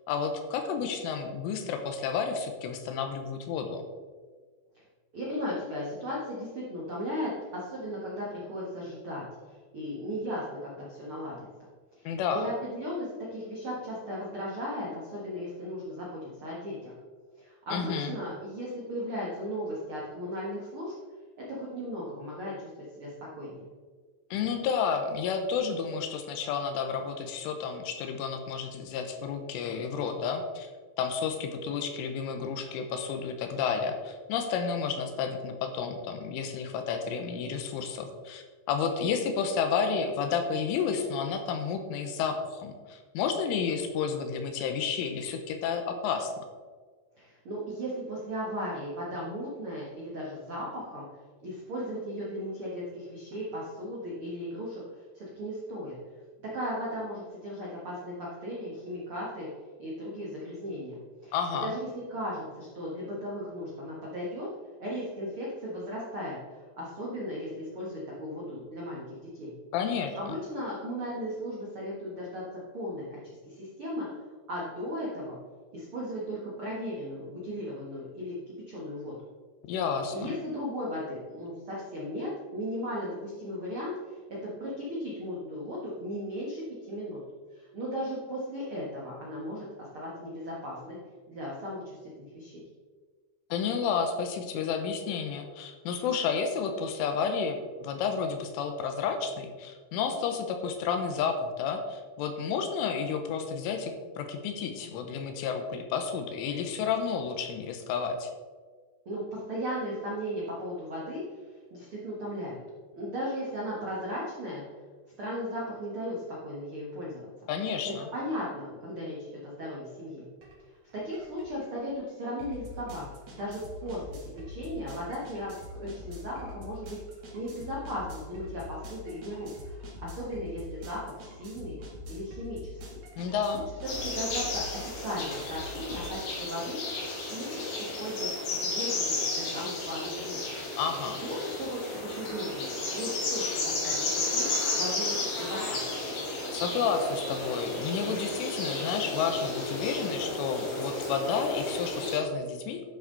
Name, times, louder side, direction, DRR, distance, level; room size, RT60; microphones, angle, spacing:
voice 1, 0.1-3.9 12.1-12.5 17.7-18.1 24.3-30.7 31.0-46.3 61.3-61.7 69.7-70.4 79.7-80.3 93.5-108.3 117.5-118.1 133.2-133.7 140.8-141.2 146.2-152.8, left 6 dB, 85° left, 6 dB, 3.5 m, -31 dB
voice 2, 5.1-11.4 12.0-16.9 17.4-20.9 21.5-22.5 23.0-23.1 23.3-23.6 47.2-51.0 51.4-55.9 56.5-59.5 59.8-61.3 61.6-64.5 64.8-69.5 70.1-72.4 72.7-74.2 74.5-75.3 75.7-79.1 80.1-87.2 87.5-91.0 91.3-92.5 109.0-111.2 111.7-112.6 113.0-114.6 115.2-116.2 116.4-117.3 118.1-120.3 120.9-123.1 123.4-124.0 124.5-127.0 127.3-131.8 132.1-133.0 133.5-133.6 134.0-134.6 135.0-136.8 137.3-138.3 138.6-140.5 141.2-142.6 142.9-145.8, equal, 65° right, -6 dB, 1.3 m, -36 dB
sound 1, 120.4-120.6 120.9-136.1, left 2 dB, 45° right, 2.3 m, -44 dB
sound 2, 133.8-152.2, left 2 dB, 60° left, 4.3 m, -33 dB
12.0 x 7.1 x 4.1 m, 1.5 s
omnidirectional pair, 5.5 m